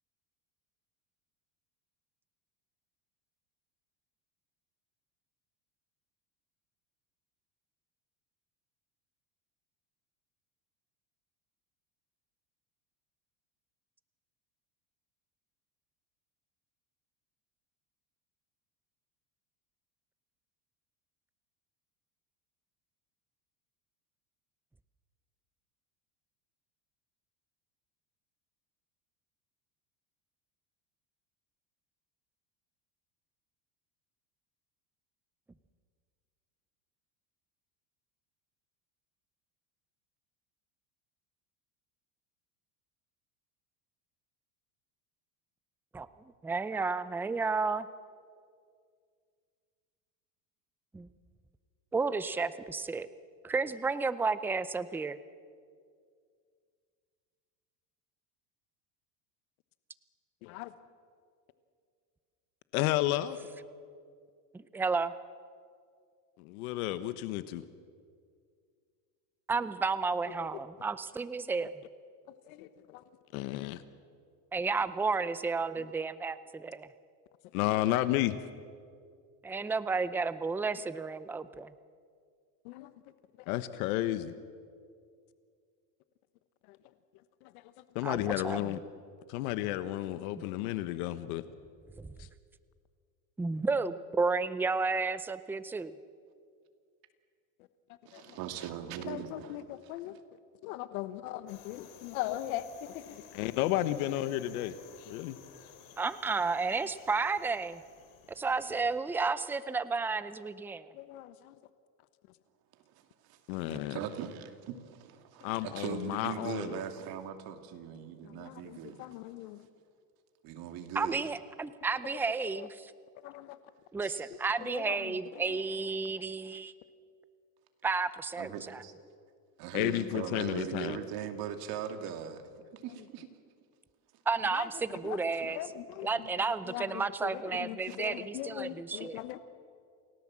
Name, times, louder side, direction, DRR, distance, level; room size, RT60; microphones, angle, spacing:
voice 1, 46.4-47.9 50.9-51.1 51.9-53.1 53.4-55.2 64.5-65.1 69.5-71.7 74.5-76.9 79.4-81.7 88.0-88.7 92.0-92.1 93.4-95.9 106.0-107.8 108.4-110.9 120.9-122.9 123.9-126.7 127.8-128.8 134.3-135.6 136.0-139.2, right 4 dB, 5° right, 14 dB, 0.5 m, -32 dB
voice 2, 60.4-60.7 62.7-63.4 66.4-67.6 70.4-70.5 72.5-73.0 73.3-73.8 77.5-78.4 82.6-82.9 83.4-84.3 86.7-86.8 87.4-87.5 87.9-88.8 89.3-91.4 92.2-92.3 98.1-98.4 99.1-100.1 100.6-104.7 105.1-105.4 110.9-111.5 113.5-114.0 115.4-116.8 118.2-119.7 122.5-122.7 123.2-123.6 124.6-125.2 129.7-131.0 134.5-134.7 135.0-136.1 136.6-139.4, left 15 dB, 75° left, 12 dB, 1.2 m, -34 dB
voice 3, 98.1-99.6 113.3-113.4 113.6-119.1 120.4-121.2 124.0-124.2 128.4-128.9 129.6-132.4 132.7-133.3 137.8-138.0, right 9 dB, 55° right, 6 dB, 2.6 m, -40 dB
sound 1, 101.5-109.0, left 8 dB, 60° left, 3.6 m, -55 dB
28.5 x 18.0 x 7.5 m, 2.1 s
supercardioid pair, 135°, 44 cm